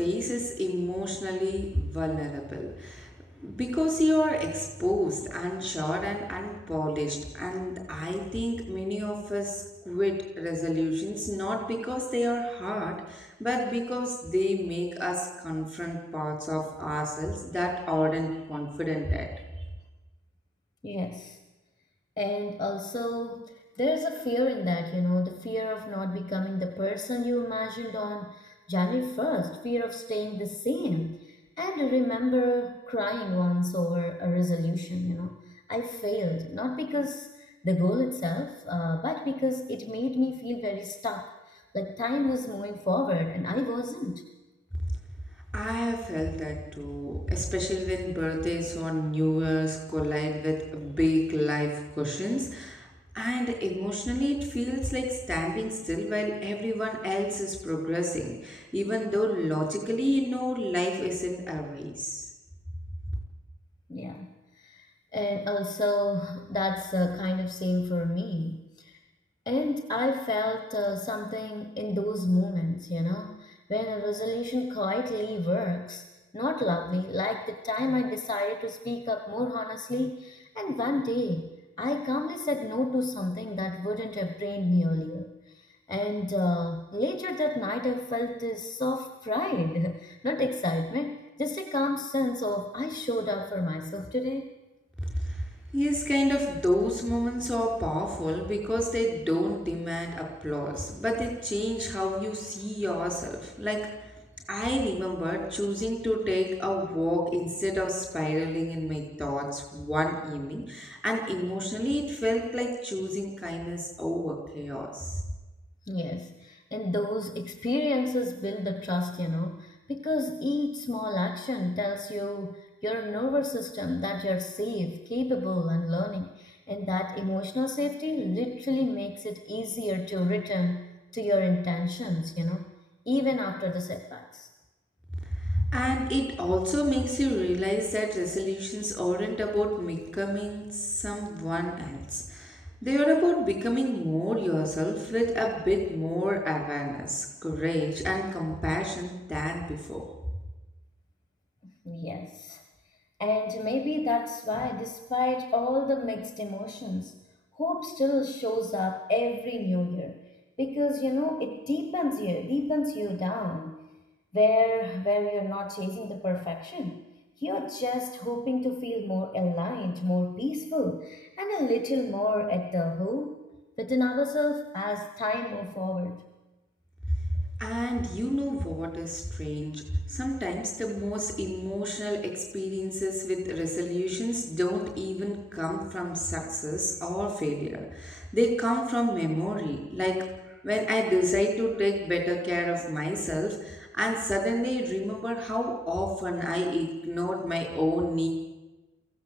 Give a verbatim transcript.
Ace is emotionally vulnerable because you are exposed, unsure, and unpolished. And I think many of us quit resolutions not because they are hard, but because they make us confront parts of ourselves that aren't confident yet. Yes. And also, there's a fear in that, you know, the fear of not becoming the person you imagined on January first, fear of staying the same. And I remember crying once over a resolution, you know. I failed, not because the goal itself, uh, but because it made me feel very stuck. Like time was moving forward and I wasn't. I have felt that too, especially when birthdays or New Year's collide with big life questions. And emotionally, it feels like standing still while everyone else is progressing, even though logically you know life isn't a race. Yeah. And also, that's uh, kind of same for me. And I felt uh, something in those moments, you know, when a resolution quietly works, not loudly, like the time I decided to speak up more honestly, and one day I calmly said no to something that wouldn't have drained me earlier. And uh, later that night, I felt this soft pride, not excitement, just a calm sense of I showed up for myself today. Yes, kind of those moments are powerful because they don't demand applause, but they change how you see yourself. Like, I remember choosing to take a walk instead of spiraling in my thoughts one evening, and emotionally, it felt like choosing kindness over chaos. Yes, and those experiences build the trust, you know, because each small action tells you your nervous system that you're safe, capable, and learning. And that emotional safety literally makes it easier to return to your intentions, you know, even after the setbacks. And it also makes you realize that resolutions aren't about becoming someone else. They are about becoming more yourself with a bit more awareness, courage, and compassion than before. Yes. And maybe that's why, despite all the mixed emotions, hope still shows up every new year. Because you know it deepens you, deepens you down, where where you're not chasing the perfection. You're just hoping to feel more aligned, more peaceful, and a little more at the home within ourselves as time moves forward. And you know what is strange? Sometimes the most emotional experiences with resolutions don't even come from success or failure. They come from memory. Like when I decide to take better care of myself and suddenly remember how often I ignored my own needs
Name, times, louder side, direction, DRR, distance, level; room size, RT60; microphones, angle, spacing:
voice 1, 0.0-3.1 3.4-19.3 45.5-52.9 53.1-62.3 95.2-95.4 95.7-103.9 104.5-115.2 135.3-150.0 177.6-179.8 180.1-190.2 190.6-198.3, equal, 5° right, 0 dB, 5.0 m, -29 dB
voice 2, 20.8-21.4 22.2-37.3 37.6-44.2 63.9-64.3 64.6-64.9 65.1-69.0 69.5-76.0 76.3-81.5 81.8-94.5 115.9-132.7 133.1-134.5 151.6-152.6 153.2-157.1 157.5-160.2 160.6-163.8 164.3-167.0 167.4-173.4 173.8-176.3, left 1 dB, 20° left, 7 dB, 1.2 m, -29 dB
23.0 x 16.0 x 8.0 m, 1.1 s
head